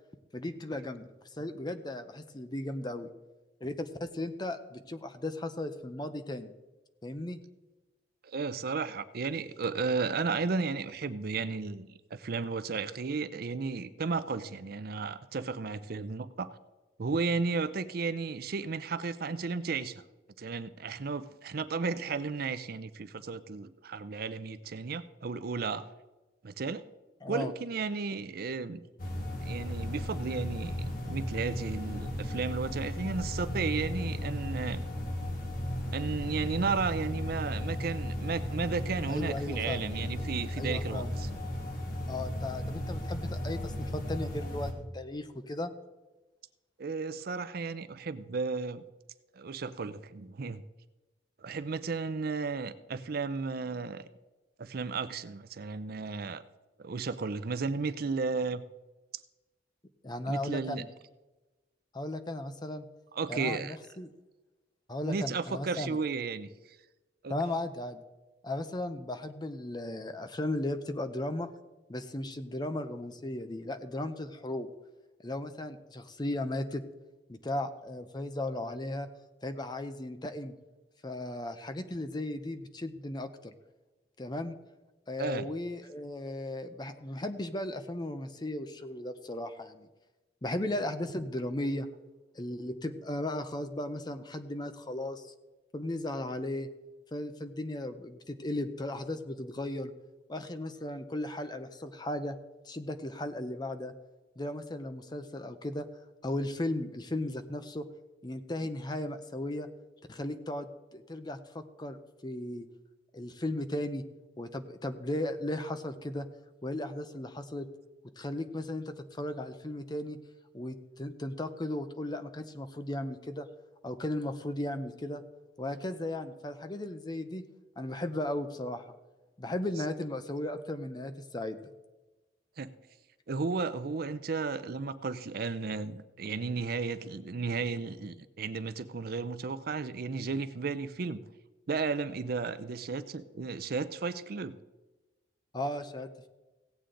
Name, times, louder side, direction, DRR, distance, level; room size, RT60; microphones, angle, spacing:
voice 1, 0.3-1.1 1.4-3.1 3.6-6.5 7.0-7.4 27.2-27.5 39.1-39.9 40.6-41.1 42.1-45.7 60.0-60.9 61.9-62.9 63.3-64.1 64.9-66.0 67.3-68.0 68.4-71.5 71.9-74.7 75.2-76.8 77.3-79.1 79.4-80.5 81.0-83.5 84.2-84.6 85.1-89.9 90.4-91.9 92.3-95.3 95.7-96.7 97.1-99.9 100.3-102.4 102.7-103.9 104.4-105.9 106.2-107.9 108.2-109.7 110.1-112.7 113.1-114.0 114.4-116.3 116.6-117.7 118.2-120.2 120.5-123.5 123.8-125.2 125.6-127.4 127.8-128.9 129.4-131.6 145.5-146.3, left 1 dB, 25° left, 9 dB, 0.6 m, -36 dB
voice 2, 8.2-16.5 17.0-20.0 20.4-25.8 26.4-26.9 27.3-28.9 29.4-34.8 35.9-41.3 46.8-48.8 49.3-50.6 51.4-54.0 54.6-56.4 56.8-58.6 60.3-60.8 63.1-63.7 65.0-66.5 67.2-67.3 85.2-85.5 132.6-132.7 133.3-141.2 141.7-144.5, right 4 dB, 55° right, 13 dB, 0.5 m, -34 dB
sound 1, 29.0-44.7, left 1 dB, 50° left, 2.1 m, -35 dB
16.5 x 8.2 x 3.8 m, 1.1 s
head